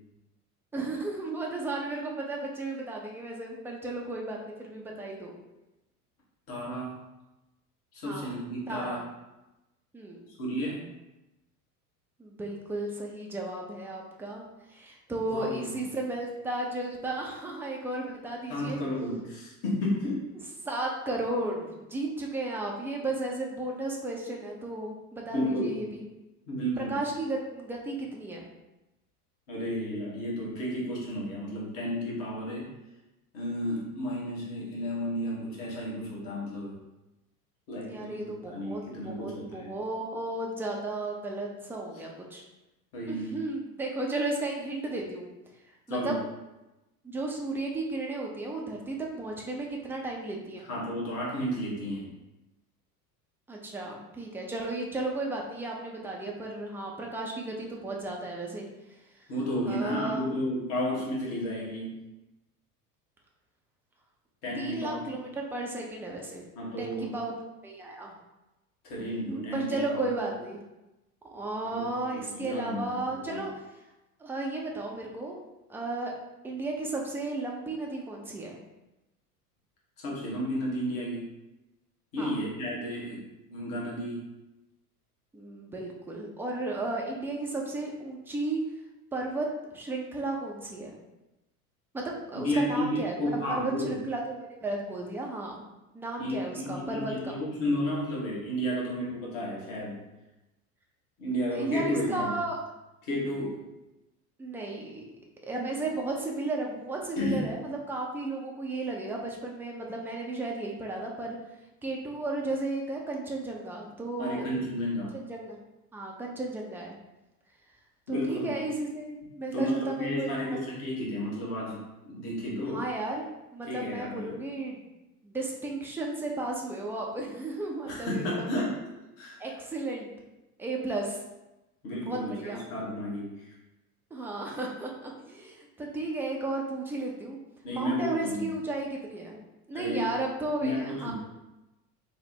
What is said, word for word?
बहुत आसान, मेरे को पता है बच्चे भी बता देंगे वैसे, पर चलो कोई बात नहीं, फिर भी बता ही दो। तारा। सबसे हाँ, जल्दी तारा। तारा। हम्म। सूर्य। बिल्कुल सही जवाब है आपका। तो वाह। इसी से मिलता जुलता एक और बता पाँच दीजिए। करोड़ सात करोड़। जीत चुके हैं आप, ये बस ऐसे बोनस क्वेश्चन है तो बता बिल्कुल, दीजिए ये भी। बिल्कुल। प्रकाश की गत, गति कितनी है? अरे यार, ये तो ट्रिकी क्वेश्चन हो गया, मतलब टेन की पावर है माइनस इलेवन या कुछ ऐसा ही कुछ होता है, मतलब लाइट यार ये तो पता नहीं बहुत कितना कुछ बहुत होता है। बहुत ज्यादा गलत सा हो गया कुछ। कोई नहीं। देखो चलो इसका एक हिंट देती हूँ। चलो। मतलब जो सूर्य की किरणें होती हैं वो धरती तक पहुंचने में कितना टाइम लेती हैं? हाँ, तो वो तो आठ मिनट लेती हैं। अच्छा ठीक है, चलो ये, चलो कोई बात नहीं, ये आपने बता दिया, पर हाँ प्रकाश की गति तो बहुत ज्यादा है वैसे। वो तो होगी ना, वो आ, तो पावर्स में चली जाएगी। टेन की तीन लाख पावर। किलोमीटर पर सेकेंड है वैसे। हाँ, तो टेन वो की पावर नहीं आया। थ्री इंटू टेन पर की चलो कोई पावर। बात नहीं। और इसके इलेवन। अलावा चलो, अ, ये बताओ मेरे को, अ, इंडिया की सबसे लंबी नदी कौन सी है? सबसे लंबी नदी इंडिया की यही हाँ। है शायद, गंगा नदी। हम्म, बिल्कुल। और अ, इंडिया की सबसे ऊंची पर्वत श्रृंखला कौन सी है? मतलब अ, उसका इंडिया की नाम क्या है? देखो, थोड़ा हाँ पर्वत वो श्रृंखला तो मैंने गलत बोल दिया, हाँ। नाम क्या है उसका, पर्वत का? इंडिया ऑप्शन दो ना, मतलब इंडिया का तो मेरे को पता है शायद। इंडिया का तो यार केटू है इसका, शायद। केटू। नहीं, हमें से बहुत सिमिलर है, बहुत सिमिलर है, मतलब काफी लोगों को ये लगेगा बचपन में, मतलब मैंने भी शायद यही पढ़ा था, पर केटू और जैसे एक है कंचनजंगा, अरे तो कंचनजंगा। कंचनजंगा। हाँ कंचनजंगा है। तो ठीक बिल्कुल। है, इसी से तो मिलता मतलब जुलता मेरे मेरे को एक सारे क्वेश्चन ठीक ही थे, मतलब आज देखे तो हाँ यार, ठीक मतलब है मैं काफी। बोलूँगी डिस्टिंक्शन से पास हुए हो आप। मतलब एकदम एक्सीलेंट, ए प्लस। बहुत बिल्कुल, छह बढ़िया। स्टार बनाइए। हाँ। तो ठीक है, एक और पूछ ही लेती हूँ। नहीं, मैं माउंट पूछता एवरेस्ट की हूँ। ऊंचाई कितनी है? नहीं अरे यार अब तो, मैं हाँ। पूछूं।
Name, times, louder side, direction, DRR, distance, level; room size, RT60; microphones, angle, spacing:
voice 1, 0.7-5.3 8.0-8.4 8.7-9.0 9.9-10.3 12.2-14.4 14.7-18.8 20.6-26.0 26.8-28.4 37.8-42.4 43.1-45.3 45.9-46.2 47.0-50.7 53.5-58.7 59.7-60.2 64.5-66.4 66.8-67.3 67.6-68.1 69.0-70.6 71.3-73.5 74.2-75.4 75.7-76.1 76.4-78.6 82.2-82.4 85.3-88.6 89.1-90.9 91.9-93.1 93.5-95.6 95.9-97.4 101.5-102.6 104.4-105.0 105.4-111.4 111.8-114.4 115.3-115.6 115.9-117.0 118.1-120.6 122.7-123.3 123.5-124.9 125.2-128.6 129.4-130.1 130.6-131.2 132.1-132.7 134.1-137.4 137.7-139.4 139.7-141.1, right 2 dB, 5° right, -1 dB, 0.4 m, -34 dB
voice 2, 6.5-7.0 7.9-9.0 10.4-10.9 15.2-15.6 18.5-20.3 25.3-25.8 26.5-27.0 29.5-32.7 33.3-36.8 37.7-39.7 42.9-43.4 45.9-46.2 50.6-52.1 59.3-62.0 64.4-65.1 66.6-67.1 68.8-70.1 71.7-73.5 80.0-81.3 82.1-84.2 92.3-94.0 96.2-100.0 101.2-102.4 103.0-103.6 107.2-107.5 114.2-115.1 118.1-118.6 119.5-122.8 123.7-124.3 127.9-128.7 129.2-129.4 131.8-133.5 137.6-138.5 139.7-140.1 140.6-141.1, equal, 50° left, -4 dB, 1.4 m, -32 dB
3.3 x 2.1 x 4.2 m, 0.99 s
hypercardioid pair, 80°, 46 cm